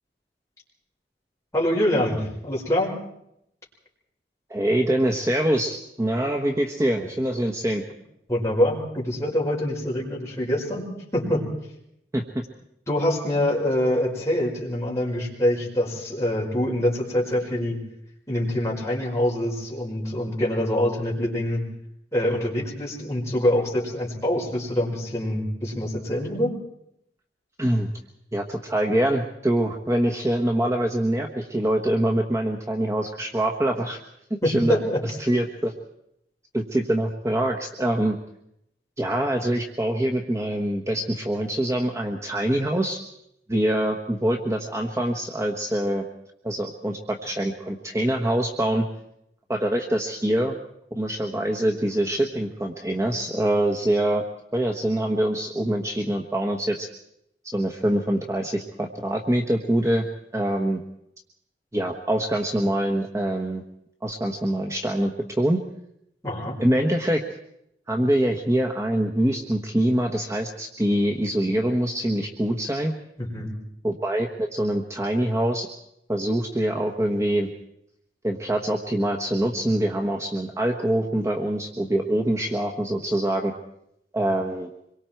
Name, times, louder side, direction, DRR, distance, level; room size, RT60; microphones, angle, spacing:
voice 1, 1.5-2.9 8.3-10.9 11.1-11.5 12.9-17.8 18.3-21.6 22.1-26.5 34.4-35.0 66.2-66.6 73.2-73.5, left 1 dB, 15° left, -3 dB, 5.5 m, -25 dB
voice 2, 4.5-7.8 12.1-12.2 27.6-27.9 28.3-34.0 34.4-34.8 35.0-35.7 36.5-38.2 39.0-43.0 43.5-46.0 46.4-48.8 49.5-50.6 50.9-54.2 54.5-56.9 57.5-60.1 60.3-60.8 61.7-63.6 64.0-65.1 65.4-65.6 66.6-67.2 67.9-72.9 73.8-75.7 76.1-77.5 78.2-83.5 84.1-84.7, right 1 dB, 15° right, 1 dB, 1.2 m, -24 dB
25.5 x 23.0 x 4.6 m, 0.76 s
head